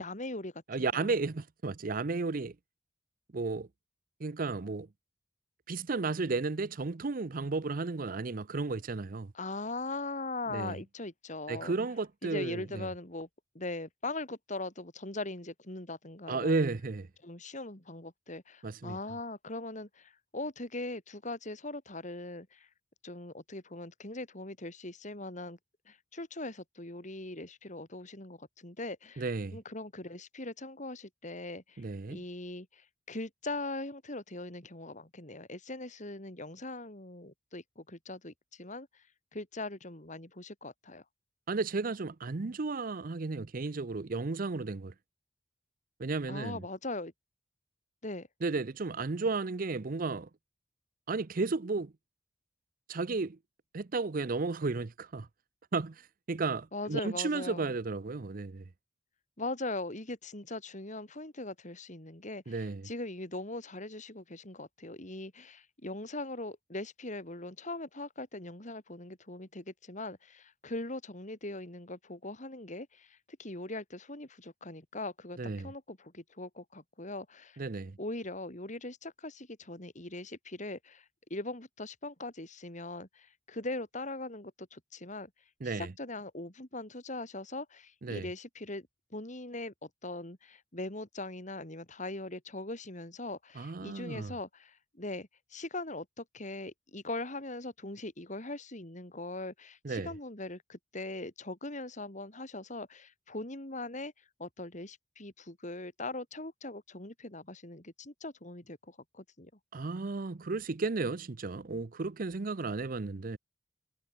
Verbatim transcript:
야매 요리 아 같은 거. 야매 맞죠, 맞죠. 야매 요리 뭐 그러니까 뭐 비슷한 맛을 내는데 정통 방법으로 하는 건 아닌 막 그런 거 있잖아요. 아 네. 있죠, 네 있죠. 그런 이제 예를 것들 네. 들면 뭐 네 빵을 굽더라도 뭐 전자레인지에 굽는다든가 아 이런 예예. 좀 쉬운 방법들. 맞습니다. 아 그러면은 어 되게 두 가지의 서로 다른 좀 어떻게 보면 굉장히 도움이 될 수 있을 만한 출처에서 또 요리 레시피를 얻어오시는 것 같은데 음 네. 그럼 그 레시피를 참고하실 때 네. 이 글자 형태로 되어 있는 경우가 많겠네요. 에스엔에스는 영상도 있고 글자도 있지만 글자를 좀 많이 보실 것 같아요. 아 근데 제가 좀 안 좋아하긴 해요, 개인적으로 영상으로 된 거를. 아 왜냐하면은 맞아요. 네. 네네네. 좀 안 좋아하는 게 뭔가 아니 계속 뭐 자기 했다고 그냥 넘어가고 이러니까 막 그러니까 맞아요, 멈추면서 봐야 맞아요. 되더라고요. 네네. 맞아요. 이게 진짜 중요한 포인트가 될 수 있는 게 네. 지금 이게 너무 잘해 주시고 계신 것 같아요. 이 영상으로 레시피를 물론 처음에 파악할 땐 영상을 보는 게 도움이 되겠지만 글로 정리되어 있는 걸 보고 하는 게 특히 요리할 때 손이 부족하니까 그걸 딱 켜 네. 놓고 보기 좋을 것 같고요. 네네. 오히려 요리를 시작하시기 전에 이 레시피를 일 번부터 십 번까지 있으면 그대로 따라가는 것도 좋지만 시작 네. 전에 한 오 분만 투자하셔서 이 네. 레시피를 본인의 어떤 메모장이나 아니면 다이어리에 적으시면서 이 아. 중에서 네 시간을 어떻게 이걸 하면서 동시에 이걸 할 수 있는 걸 시간 네. 분배를 그때 적으면서 한번 하셔서 본인만의 어떤 레시피북을 따로 차곡차곡 정립해 나가시는 게 진짜 도움이 될 것 같거든요. 아 그럴 수 있겠네요 진짜. 어 그렇게는 생각을 안 해 봤는데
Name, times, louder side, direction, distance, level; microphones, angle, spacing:
voice 1, 0.0-1.1 9.3-11.7 12.2-13.3 13.5-16.6 17.2-22.7 23.0-25.6 25.9-29.2 29.5-39.0 39.3-41.0 46.3-47.1 48.0-48.3 56.7-57.7 59.4-77.6 78.0-85.3 85.6-104.1 104.4-109.5, left 2 dB, 40° left, 3.7 m, -41 dB
voice 2, 0.7-2.6 3.3-3.7 4.2-4.9 5.7-9.3 10.5-10.8 11.5-12.9 16.3-17.1 18.6-19.0 29.2-29.6 31.8-32.2 41.5-44.9 46.0-46.6 48.4-50.3 51.1-51.9 52.9-53.4 53.7-55.3 55.7-58.6 62.5-62.9 75.4-75.7 77.6-78.0 85.6-85.9 88.0-88.3 93.6-94.3 99.8-100.1 109.7-113.4, right 3 dB, 50° right, 0.6 m, -33 dB
head